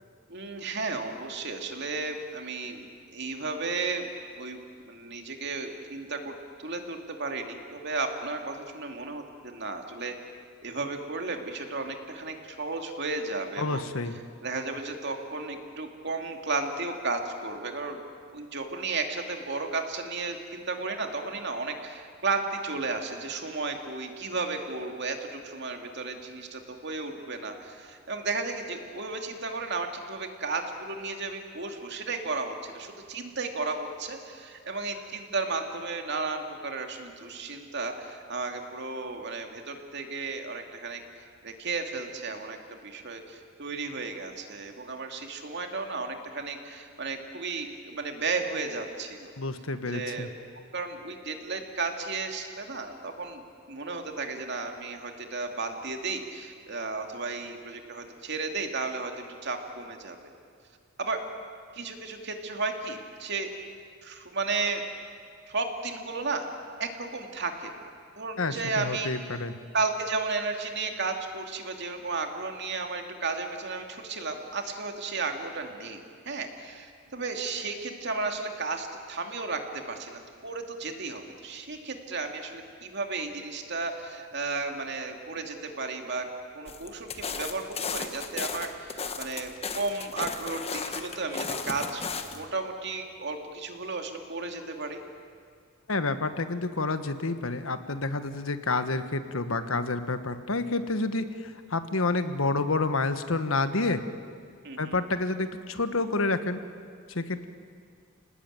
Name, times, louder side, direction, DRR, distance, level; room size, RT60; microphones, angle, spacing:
voice 1, 0.3-4.6 4.9-6.3 6.6-10.1 10.6-13.9 14.4-18.0 18.3-41.0 41.4-49.3 49.8-50.3 50.7-53.4 53.7-60.2 61.0-61.2 61.7-63.5 64.0-64.8 65.5-66.5 66.8-67.9 68.2-69.4 69.7-86.3 86.5-92.0 92.3-95.0 104.6-105.0, right 3 dB, 55° right, 4 dB, 2.6 m, -34 dB
voice 2, 13.6-14.1 49.4-50.3 68.4-69.5 95.9-104.0 104.8-106.6 107.1-107.4, left 3 dB, 80° left, 10 dB, 1.4 m, -29 dB
sound 1, 86.7-92.5, left 5 dB, 30° left, 1.4 m, -35 dB
30.0 x 19.0 x 9.2 m, 2.2 s
head